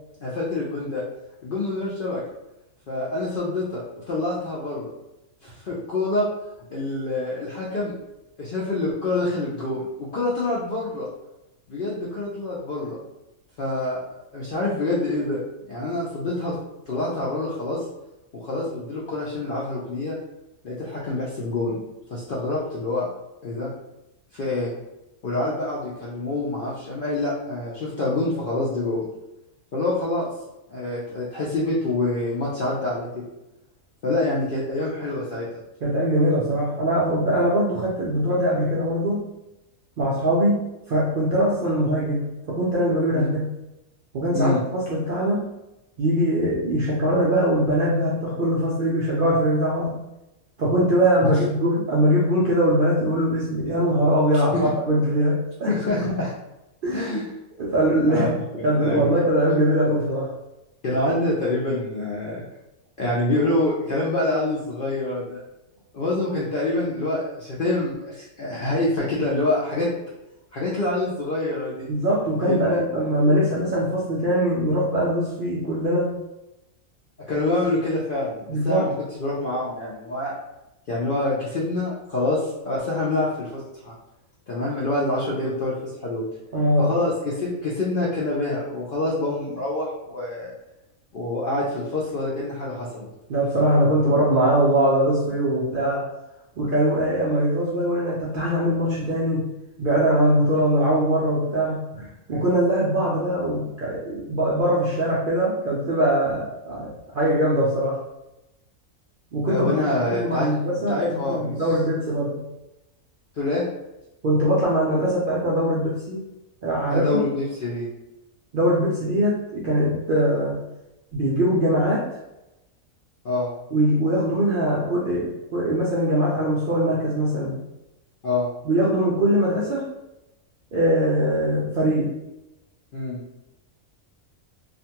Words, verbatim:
انا فاكر الجون ده، الجون من غير شبكه، فانا صديتها وطلعتها بره. في الكوره الحكم شاف ان الكوره دخلت جون والكوره طلعت بره، بجد الكوره طلعت بره. فمش عارف بجد ايه ده، يعني انا صديتها طلعتها بره خلاص وخلاص بديله الكوره عشان نلعبها ركنيه، لقيت الحكم بيحسب جون، فاستغربت اللي هو ايه ده في ايه؟ والعيال بقى قعدوا يكلموه ومعرفش، قام قايل لا شفتها جون فخلاص دي جون، فاللي هو خلاص اتحسبت وماتش عدى على كده. فلا يعني كانت ايام حلوه ساعتها. كانت ايام جميله صراحه. انا انا برضه خدت البطوله دي قبل كده برضه مع اصحابي، فكنت انا اصلا مهاجم، فكنت انا اللي بجيب الاهداف، وكان ساعات الفصل بتاعنا يجي يشجعونا بقى، والبنات بقى كل فصل يجي يشجعوا الفريق بتاعهم، فكنت بقى اما اجيب جول اما اجيب جول كده والبنات يقولوا باسمي، يا نهار ابيض على الفرحه كنت فيها. كان والله كانت ايام جميله قوي بصراحه. كان عندنا تقريبا يعني بيقولوا كلام بقى العيال الصغيره ده، معظم كان تقريبا اللي هو شتايم هايفه كده، اللي هو حاجات حاجات العيال الصغيره دي بالظبط. وكان بقى لما نكسب مثلا فصل تاني نروح بقى نبص فيه كلنا، كانوا بيعملوا كده فعلا، بس انا ما كنتش بروح معاهم. يعني هو يعني هو كسبنا خلاص، بس احنا بنلعب في الفسحه تمام، اللي هو ال عشر دقايق بتوع الفسحه دول، فخلاص كسب كسبنا كنباها وخلاص بقوم مروح و... وقاعد في الفصل ولا كأن حاجه حصلت. لا بصراحه انا كنت بروح معاه واقعد ابص فيه وبتاع، وكانوا اما يخلصوا بقى يقولوا لنا طب تعالى نعمل ماتش تاني بعيدا عن البطوله ونلعبوا مره وبتاع، وكنا نلاعب بعض بقى بره في الشارع كده، كانت بتبقى حاجه جامده بصراحه. وكنت انا بس اه دوري بيبسي برضه. قلت له ايه؟ كنت بطلع مع المدرسه بتاعتنا دوري بيبسي. دوري بيبسي دي دوري بيبسي ديت كانت بيجيبوا الجامعات اه وياخدوا منها كل مثلا جامعات على مستوى المركز مثلا اه وياخدوا من كل مدرسه آه فريق. امم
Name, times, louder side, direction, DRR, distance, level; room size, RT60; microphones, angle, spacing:
voice 1, 0.2-1.0 1.4-2.2 2.9-4.9 5.4-6.3 6.7-7.9 8.4-11.1 11.7-13.0 13.6-14.0 14.3-15.4 15.7-16.5 16.9-17.8 18.3-20.2 20.6-21.8 22.1-23.1 23.4-23.7 24.3-24.7 25.2-29.1 29.7-30.3 30.7-33.2 34.0-35.5 43.1-43.3 44.3-44.6 51.2-51.3 54.5-54.7 55.7-56.3 56.9-57.2 58.1-58.5 58.7-59.1 60.8-62.4 63.0-65.4 65.9-69.9 70.5-71.9 72.4-72.8 77.3-78.9 79.2-80.3 80.9-83.9 84.5-86.3 86.8-90.5 91.1-93.1 109.4-110.5 110.9-111.6 113.3-113.6 116.9-117.9 123.2-123.5 128.2-128.5 132.9-133.2, left 2 dB, 65° left, -6 dB, 0.5 m, -26 dB
voice 2, 35.8-39.3 40.0-43.5 44.1-45.5 46.0-50.0 50.6-55.7 56.8-57.2 57.6-58.2 58.6-60.3 71.9-76.1 78.5-78.8 86.5-86.9 93.3-96.1 96.6-99.5 99.8-108.0 109.3-112.4 114.2-116.2 116.6-117.2 118.5-120.6 121.1-122.1 123.7-127.6 128.6-129.8 130.7-132.1, equal, 65° right, -6 dB, 0.5 m, -22 dB
2.5 x 2.2 x 2.8 m, 0.93 s
omnidirectional pair, 1.5 m